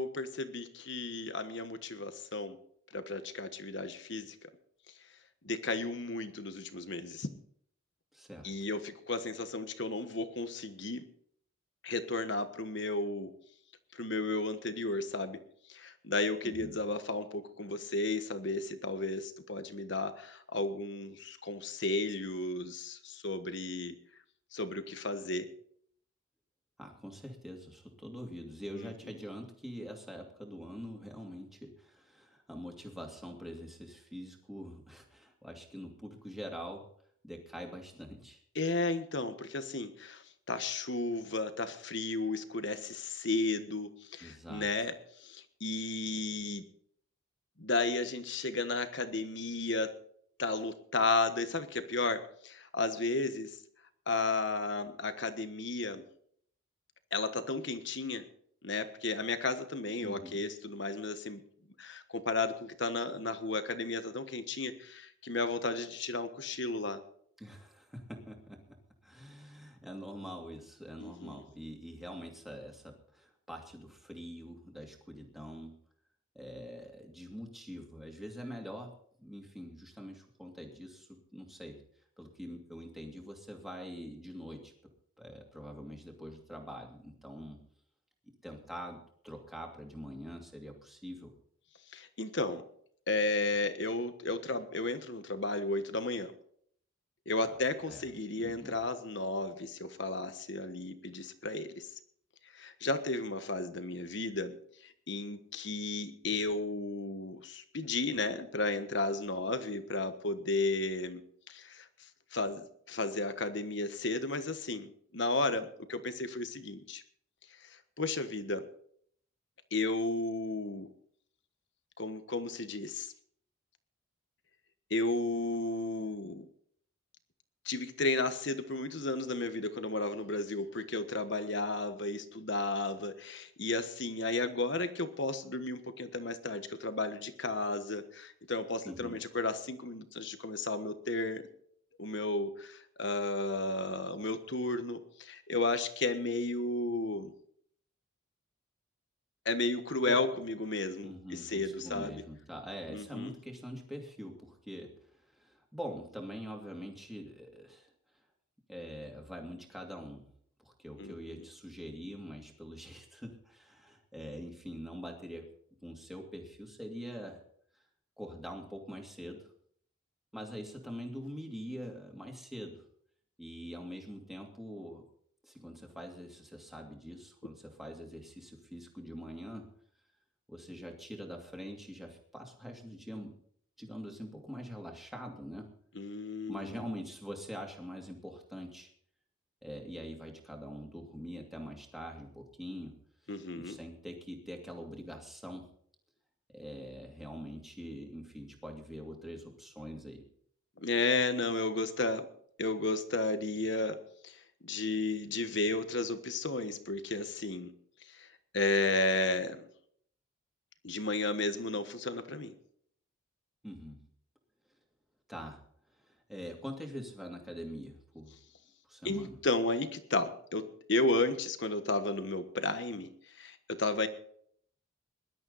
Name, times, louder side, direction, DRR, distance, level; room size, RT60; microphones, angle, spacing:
voice 1, 0.0-2.6 2.9-4.5 5.4-7.3 8.4-11.1 11.8-13.3 13.9-15.4 15.7-24.0 24.5-25.5 28.7-28.9 38.5-44.9 45.2-46.6 47.6-49.9 50.4-53.6 54.1-56.0 57.1-58.2 58.6-61.4 61.8-67.0 71.0-71.4 91.9-92.6 93.1-96.3 97.3-101.9 102.5-104.6 104.8-111.2 111.5-111.9 112.3-117.0 117.6-118.7 119.7-120.9 122.0-123.1 124.9-126.4 127.6-141.4 142.0-147.3 149.4-152.2 152.9-153.3 161.0-161.4 185.9-186.9 193.3-193.8 200.8-202.3 202.6-204.0 204.2-207.7 208.1-208.3 208.5-209.7 210.8-212.5 219.0-224.1, left 2 dB, 60° left, 10 dB, 1.4 m, -33 dB
voice 2, 8.1-8.7 16.4-16.8 26.8-36.9 37.2-38.4 44.2-44.7 60.0-60.4 67.4-68.8 69.0-75.8 76.3-81.8 82.2-84.7 85.2-87.6 88.4-89.0 89.2-91.3 97.9-98.0 98.4-98.7 138.8-139.2 150.0-150.2 151.0-154.9 155.3-157.9 158.7-160.2 160.6-165.5 165.8-167.4 168.2-169.5 170.3-172.8 173.4-175.0 175.4-179.7 180.5-183.3 183.8-185.7 186.5-188.9 189.6-193.0 193.5-195.7 196.5-200.2 213.6-214.0 215.3-215.6 216.0-218.3 218.9-219.4, equal, ahead, 0 dB, 2.7 m, -44 dB
20.0 x 12.0 x 4.1 m, 0.62 s
head